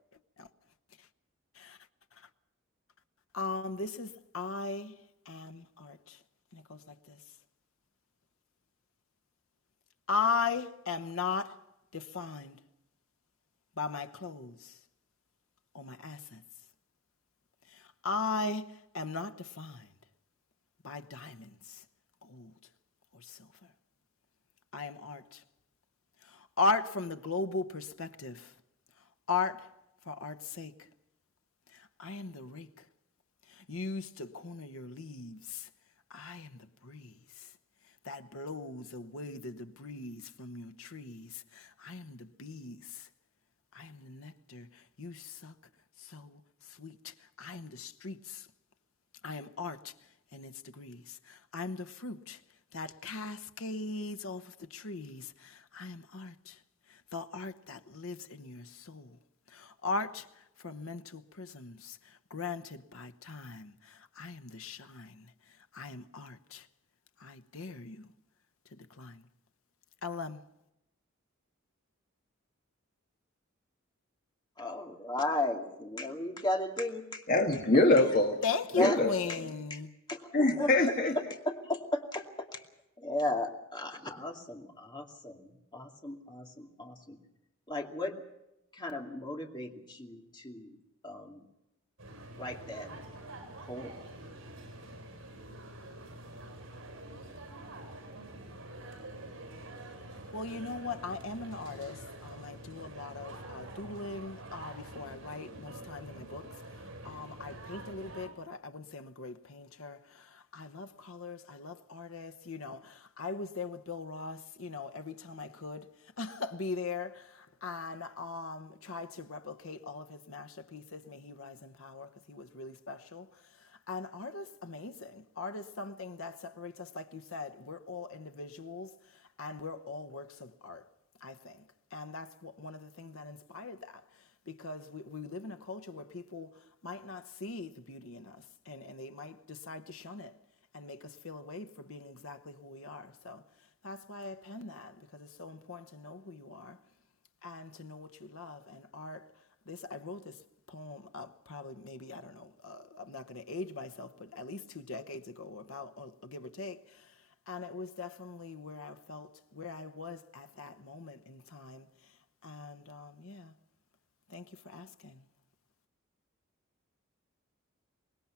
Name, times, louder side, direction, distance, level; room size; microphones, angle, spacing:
voice 1, 3.3-5.0 5.3-6.2 6.5-7.2 10.1-11.6 11.9-12.6 13.8-14.7 15.7-16.4 17.7-19.9 20.8-21.8 22.2-22.5 23.1-23.4 24.7-25.4 26.3-28.5 29.3-29.7 30.1-30.8 32.0-32.8 33.6-35.7 36.1-37.1 38.0-43.1 43.7-45.5 46.0-46.4 46.8-48.5 49.2-49.9 50.3-52.4 52.7-56.6 57.1-59.2 59.5-60.3 60.6-62.0 62.3-65.3 65.7-66.7 67.2-68.1 68.7-69.2 70.0-70.4 78.4-79.9 100.3-106.5 107.0-115.9 116.2-123.3 123.9-128.9 129.4-130.8 131.2-131.6 131.9-134.0 134.5-136.5 136.8-138.4 138.7-140.4 140.7-143.4 143.8-146.8 147.4-149.3 149.7-150.4 150.7-156.8 157.5-161.9 162.4-163.5 164.3-165.2, left 4 dB, 80° left, 1.1 m, -39 dB
voice 2, 74.6-77.2 77.8-78.1 78.8-79.0 79.3-79.4 79.7-79.8 80.1-80.2 80.6-80.7 81.5-82.5 83.0-87.2 87.7-88.2 88.8-90.7 91.0-91.4 92.4-92.9 93.7-94.0, left 1 dB, 20° left, 2.5 m, -35 dB
voice 3, 77.3-78.4 78.8-79.1 80.3-81.2, left 2 dB, 45° left, 1.7 m, -24 dB
sound 1, 92.0-108.3, right 1 dB, 70° right, 7.8 m, -47 dB
25.0 x 20.0 x 5.8 m
head